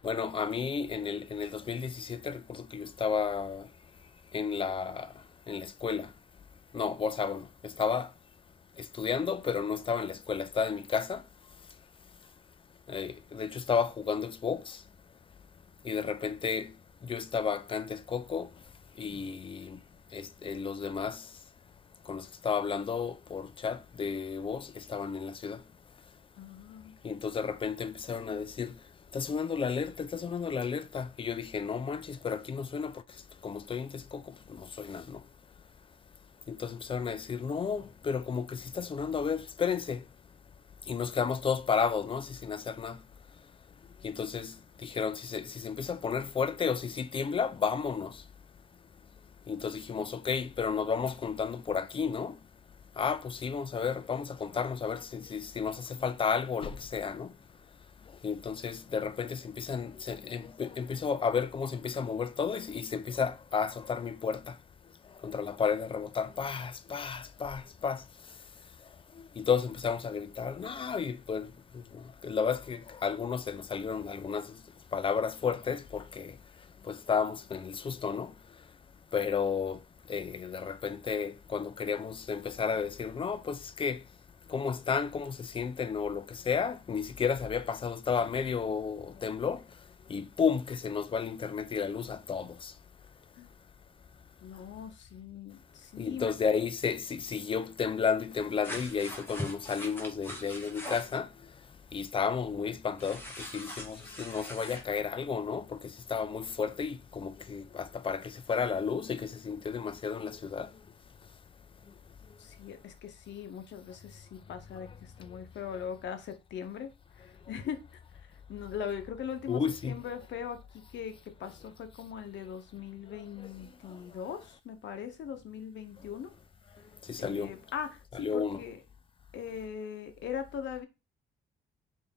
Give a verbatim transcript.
Bueno, a mí en el, en el dos mil diecisiete recuerdo que yo estaba en la, en la escuela. No, o sea, bueno, estaba estudiando, pero no estaba en la escuela, estaba en mi casa. Eh, de hecho, estaba jugando Xbox y de repente yo estaba acá en Texcoco y este, los demás con los que estaba hablando por chat de voz estaban en la ciudad. Y entonces de repente empezaron a decir, está sonando la alerta, está sonando la alerta. Y yo dije, no manches, pero aquí no suena porque como estoy en Texcoco, pues no suena, ¿no? Entonces empezaron a decir, no, pero como que sí está sonando, a ver, espérense. Y nos quedamos todos parados, ¿no? Así sin hacer nada. Y entonces dijeron, si se, si se empieza a poner fuerte o si sí tiembla, vámonos. Y entonces dijimos, ok, pero nos vamos contando por aquí, ¿no? Ah, pues sí, vamos a ver, vamos a contarnos, a ver si, si, si nos hace falta algo o lo que sea, ¿no? Y entonces de repente se empiezan, se, em, empiezo a ver cómo se empieza a mover todo y, y se empieza a azotar mi puerta contra la pared, a rebotar, paz, paz, paz, paz. Y todos empezamos a gritar, no, y pues la verdad es que a algunos se nos salieron algunas palabras fuertes porque pues estábamos en el susto, ¿no? Pero eh, de repente cuando queríamos empezar a decir, no, pues es que cómo están, cómo se sienten o lo que sea, ni siquiera se había pasado, estaba medio temblor y pum, que se nos va el internet y la luz a todos. No, sí, sí. Y entonces de ahí se, se siguió temblando y temblando y ahí fue cuando nos salimos de, de ahí de mi casa y estábamos muy espantados porque sí dijimos, no se vaya a caer algo, ¿no? Porque sí estaba muy fuerte y como que hasta para que se fuera la luz y que se sintió demasiado en la ciudad. Sí, es que sí, muchas veces sí pasa de que está muy feo, luego cada septiembre. No, la, creo que el último Uy, septiembre sí. feo aquí que, que pasó fue como el de dos mil veintidós, me parece, dos mil veintiuno. Sí, salió. Eh, ah, salió sí, porque uno. Eh, era todavía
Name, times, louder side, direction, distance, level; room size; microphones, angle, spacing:
voice 1, 0.0-3.7 4.3-5.1 5.5-6.1 6.7-8.1 8.8-11.2 12.9-14.8 15.8-16.7 17.0-18.5 19.0-19.8 20.1-21.3 22.1-25.6 27.0-28.7 29.1-32.9 33.4-34.2 34.5-35.2 36.5-40.0 40.9-43.0 44.0-44.5 44.8-48.2 49.5-52.3 53.0-57.3 58.2-64.6 65.2-68.0 69.4-71.5 71.7-74.6 74.9-76.4 76.8-78.3 79.1-79.8 80.1-84.0 84.5-89.6 90.1-92.7 96.0-101.3 101.9-110.7 119.5-120.0 127.1-127.5 128.1-128.6, left 6 dB, 25° left, 0.4 m, -32 dB
voice 2, 26.4-27.0 93.4-93.5 94.4-96.4 112.4-116.9 117.2-117.8 118.5-126.3 127.2-128.8 129.3-130.9, left 8 dB, 65° left, 0.8 m, -40 dB
sound 1, 98.6-101.2 103.0-104.8, left 1 dB, 10° left, 1.1 m, -41 dB
3.4 x 2.6 x 3.4 m
cardioid pair, 90°, 20 cm